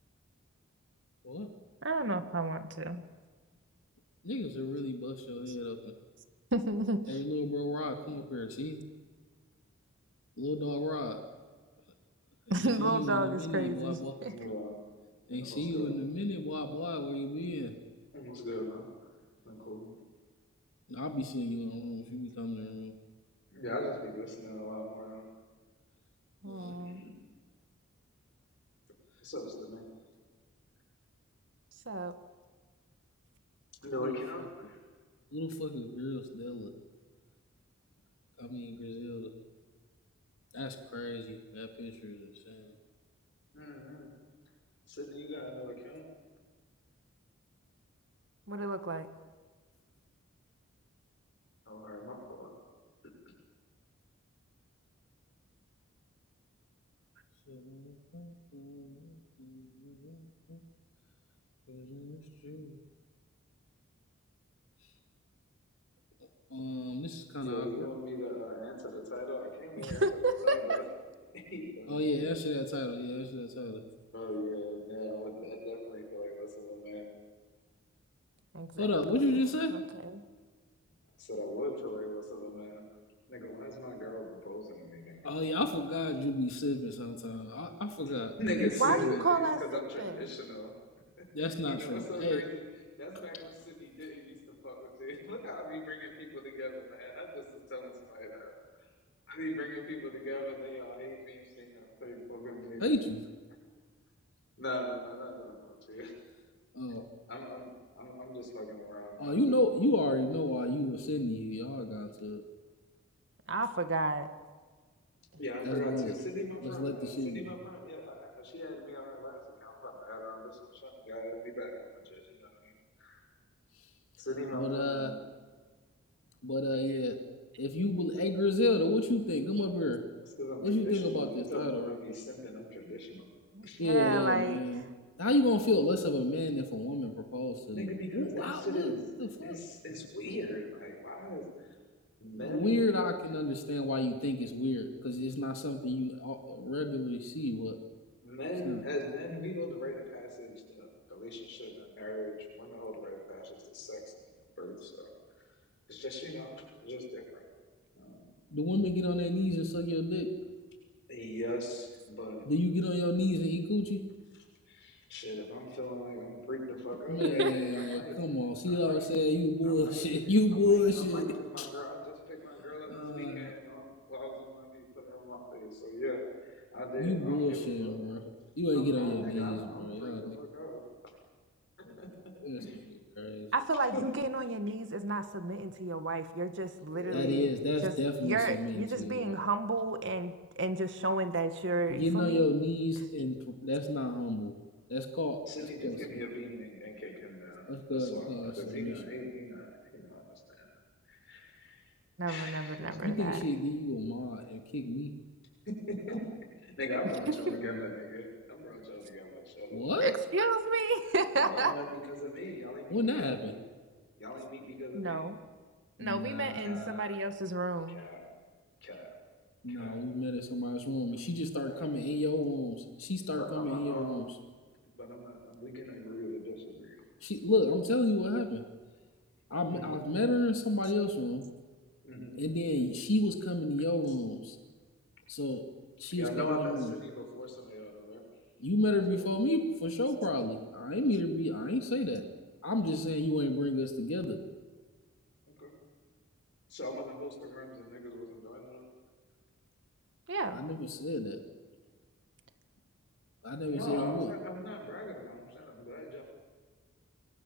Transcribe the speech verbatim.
What? I don't know if I want to. Niggas will really bust your head open. Hey, little bro Rod, come up here, see? Little dog Rod. Little dog is crazy. Blah, blah. Ain't see you in a minute, blah, blah. Where you been? What's good, man? I'm cool. I'll be seeing you in the room if you be coming in the room. Yeah, I just be listening a lot more. Um, What's up, Slim? What's up? No, you know? Little fucking girl, Stella. I mean, Griselda. That's crazy. That picture is insane. Mm-hmm. So then you got another account? What'd it look like? Oh, alright, my fault. Um, this is kind of awkward. You want me to uh, answer the title? I can't hear it. Oh yeah, answer that title. Yeah, answer that title. Oh yeah, yeah. I definitely feel like that's a man. Okay. Hold up, what did you just say? Okay. So I would feel like that's a man. Nigga, why is my girl proposing to me? Oh yeah, I forgot you be sipping sometimes. I, I forgot. Nigga, why do you call that sipping? That's not you know, true. Hey. That's back when Sydney Diddy used to fuck with it. Look how I be bringing people together, man. I just was telling somebody that. I be bringing people together and they all hate me, seeing them Facebook and me. Hate you? No, no, no, no, no. Oh. I'm, I'm, I'm just fucking around. Oh, you know, you already know why you and Sydney, y'all got to. I forgot. Yeah, I that's forgot too. Sydney, my friend. Just let the shit Sydney, my friend. Yeah, she had me on her last account. I'm about to add on this one. Gotta be back. But uh, but uh, yeah. If you believe, hey Griselda, what you think? Come up here. What you think about this title? Yeah, yeah, like man. How you gonna feel less of a man if a woman proposed to you? Nigga, because that shit is it's, it's weird. Like, why is men weird? I can understand why you think it's weird because it's not something you regularly see. What men, as men, we know the rite of passage to relationship and marriage. Women hold the rite of passage to sex and birth. So it's just, you know, just different. Um, Do women get on their knees and suck your dick? Yes, but do you get on your knees and eat coochie? Shit, if I'm feeling like I'm freaked the fuck out. Man, come on. See what I'm saying? You bullshit. You bullshit. I'm like, my girl, I just picked my girl up this uh, weekend. You know, while I was on my knees putting her on my face. So yeah, I did. You bullshit, bro. You ain't get on your knees, bro. I feel like you getting on your knees is not submitting to your wife. You're just literally. That is. That's just, definitely you're, submitting. You're just being humble and and just showing that you're. Getting on your knees and that's not humble. That's called. Since he just give me a beating and kick him down. That's good. Because he don't understand. Never, never, never. You think she'd give you a mod and kick me? Nigga, I'm gonna jump together, nigga. I'm gonna jump together. What? Excuse me? Because of me. When that happened? Y'all ain't meet because of me? No. No, we met in somebody else's room. No, we met in somebody's room and she just started coming in your rooms. She started coming in your rooms. But I'm not, we can agree to disagree. She, look, I'm telling you what happened. I, I met her in somebody else's room mm-hmm. and then she was coming to your rooms. So she yeah, was coming I know I met Sydney before somebody else, right? You met her before me, for sure, probably. I ain't meet her be, I ain't say that. I'm just saying you ain't bring us together. Okay. So I'm gonna host the rooms and niggas wasn't doing that? Yeah. I never said that. I never no, said you would. I'm not bragging. I'm saying I'm glad y'all.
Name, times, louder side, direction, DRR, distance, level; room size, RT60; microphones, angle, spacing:
voice 1, 1.8-3.0 5.5-5.6 6.5-7.2 12.5-14.3 26.4-27.0 31.9-32.1 48.5-49.1 69.8-70.8 78.5-79.0 79.3-79.4 79.7-80.2 88.8-90.2 113.5-114.3 133.5-134.8 167.2-167.5 183.5-187.5 187.8-187.9 188.2-192.5 202.2-203.4 210.0-211.7 214.9-215.4 216.0-218.0 250.3-250.6, right 2 dB, 60° right, 9 dB, 1.9 m, -32 dB
voice 2, 4.2-5.8 7.1-8.8 10.4-11.2 12.8-14.1 15.3-17.7 20.9-22.9 26.5-26.7 34.0-34.1 35.3-36.7 38.4-39.3 40.5-42.7 57.5-59.1 59.8-60.2 60.5-60.6 61.7-62.7 66.5-67.9 71.9-73.8 78.8-79.7 85.2-88.3 88.6-88.7 91.3-92.4 102.8-103.2 106.7-107.0 109.2-112.4 115.6-116.1 116.7-117.4 124.5-125.1 126.4-127.2 127.6-130.0 130.6-131.9 133.8-134.8 135.2-138.9 139.2-139.6 142.4-147.8 148.7-148.8 158.5-160.3 162.5-164.0 167.1-171.2 171.6-171.7 172.9-173.5 177.0-178.2 178.6-180.4 181.9-182.0 182.4-182.6 183.2-183.5 187.1-189.3 191.9-193.4 193.6-194.5 194.9-195.4 195.8-195.9 197.7-198.9 203.0-205.1 207.5-207.7 209.7-210.1 212.9-213.5 216.0-217.0 219.6-224.2 227.2-228.6 229.5-231.5 232.4-234.6 235.3-235.6 236.0-236.9 238.6-242.2 242.6-244.4 250.5-251.4 253.4-254.3, left 1 dB, 80° left, 5 dB, 2.3 m, -32 dB
voice 3, 14.2-14.7 15.3-15.9 18.1-18.9 19.5-19.9 23.5-25.3 26.7-27.1 29.2-29.8 33.8-34.8 43.5-44.1 44.9-46.1 51.7-52.5 53.3-53.4 67.4-70.9 71.3-72.4 74.1-77.1 81.2-82.8 83.3-85.3 88.0-90.7 91.2-94.4 94.6-97.4 97.7-98.5 99.3-103.0 104.6-106.1 107.3-109.6 115.4-122.7 123.0-123.2 124.2-125.2 130.2-133.2 133.6-133.8 137.7-139.1 139.4-141.7 142.2-142.8 148.2-154.0 154.6-155.1 155.9-157.4 158.0-158.3 161.1-162.5 164.7-168.2 168.7-169.1 169.6-170.1 170.5-176.2 176.5-178.0 178.7-180.8 181.8-182.1 182.6-182.8 183.9-184.0 186.9-187.5 195.5-200.7 201.1-201.8 202.3-203.6 205.7-206.3 206.6-209.9 211.4-213.6 214.2-215.3 216.6-216.9 217.9-218.2 218.8-219.1 219.7-220.0 221.7-221.9 223.3-224.4 225.0-227.0 229.7-230.0 232.0-232.4 234.1-234.2 236.1-238.2 238.8-239.3 245.6-245.7 246.7-248.8 253.6-256.2, left 1 dB, 55° left, 2 dB, 7.2 m, -40 dB
29.0 x 23.0 x 7.6 m, 1.4 s
head